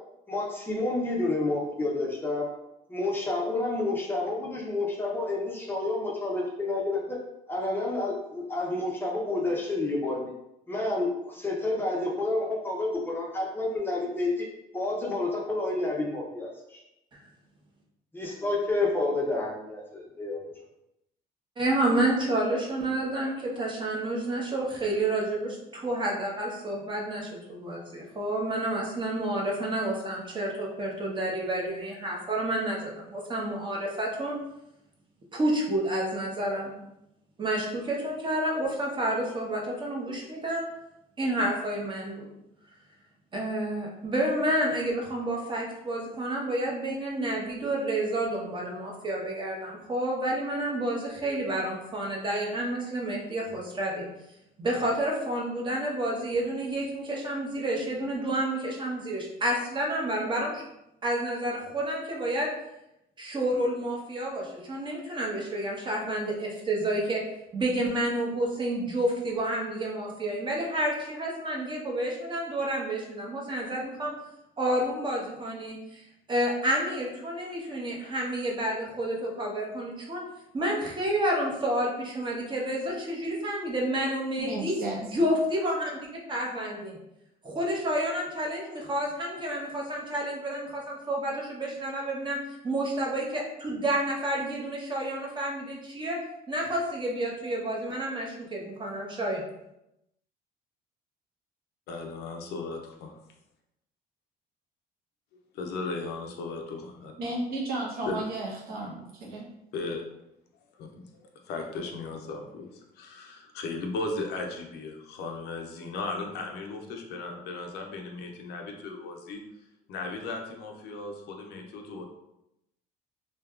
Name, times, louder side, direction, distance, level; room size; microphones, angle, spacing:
voice 1, 0.3-2.5 2.9-7.2 7.5-10.2 10.7-14.5 14.7-16.8 18.1-20.5, left 2 dB, 10° left, 0.5 m, -29 dB
voice 2, 21.6-34.4 35.3-36.7 37.4-40.6 41.2-42.2 43.3-54.1 54.6-60.6 61.0-62.5 63.2-67.2 67.5-74.1 74.6-76.0 76.3-80.2 80.5-84.7 85.0-85.9 86.3-87.0 87.4-92.4 92.6-96.2 96.5-99.4, right 1 dB, 30° right, 0.7 m, -29 dB
voice 3, 84.4-85.0 107.2-109.5, right 2 dB, 60° right, 0.8 m, -33 dB
voice 4, 101.9-103.2 105.5-107.1 108.0-108.2 109.7-110.0 110.7-119.4 119.9-122.0, left 3 dB, 75° left, 0.5 m, -36 dB
2.7 x 2.2 x 2.3 m
cardioid pair, 110°, 17 cm